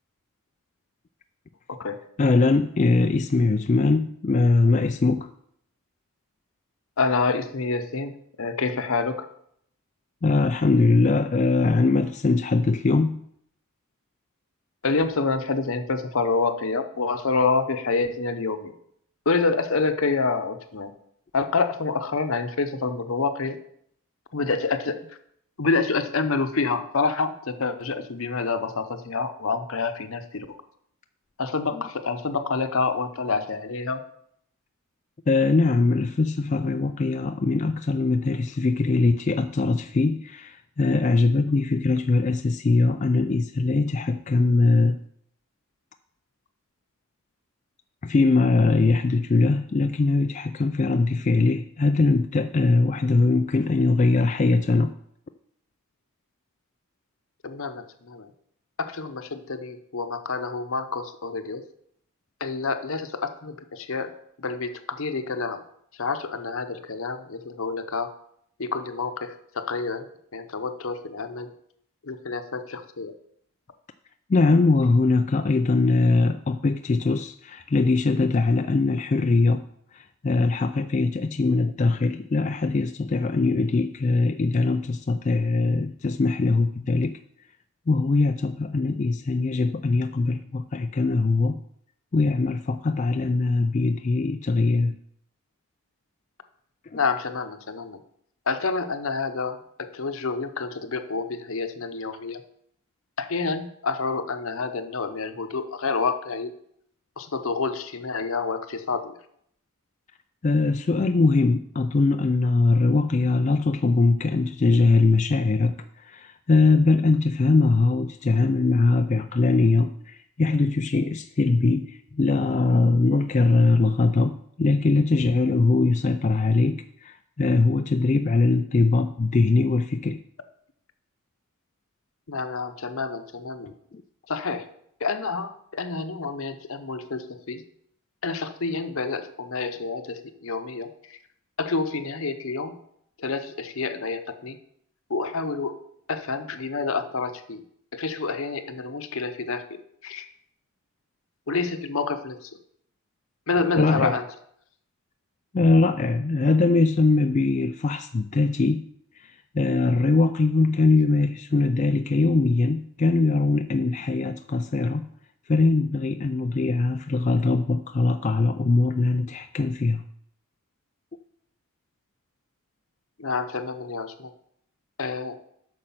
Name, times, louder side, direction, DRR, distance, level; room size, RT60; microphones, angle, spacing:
voice 1, 2.2-5.3 10.2-13.2 31.7-31.8 35.3-45.0 48.0-55.0 74.3-79.7 79.9-87.2 87.9-91.6 92.1-95.0 96.9-97.0 110.4-130.2 133.9-134.0 153.8-154.1 155.5-158.9 159.2-165.1 165.5-170.0, left 3 dB, 35° left, 8 dB, 0.3 m, -21 dB
voice 2, 7.0-9.3 14.8-18.7 19.3-20.9 21.3-23.6 24.3-25.0 25.6-30.5 31.4-34.0 57.4-58.3 58.8-61.6 62.4-64.1 64.4-65.6 66.0-68.1 68.6-71.5 72.0-73.1 96.9-98.0 98.5-102.4 103.2-106.5 107.2-109.2 132.3-133.7 134.3-134.7 135.0-137.6 138.2-141.2 141.6-142.8 143.2-144.6 145.1-145.7 146.1-147.6 147.9-150.3 151.5-152.5 153.5-154.3 173.2-174.3 175.0-175.4, left 4 dB, 70° left, 9 dB, 0.8 m, -28 dB
8.6 x 6.4 x 5.7 m, 0.69 s
head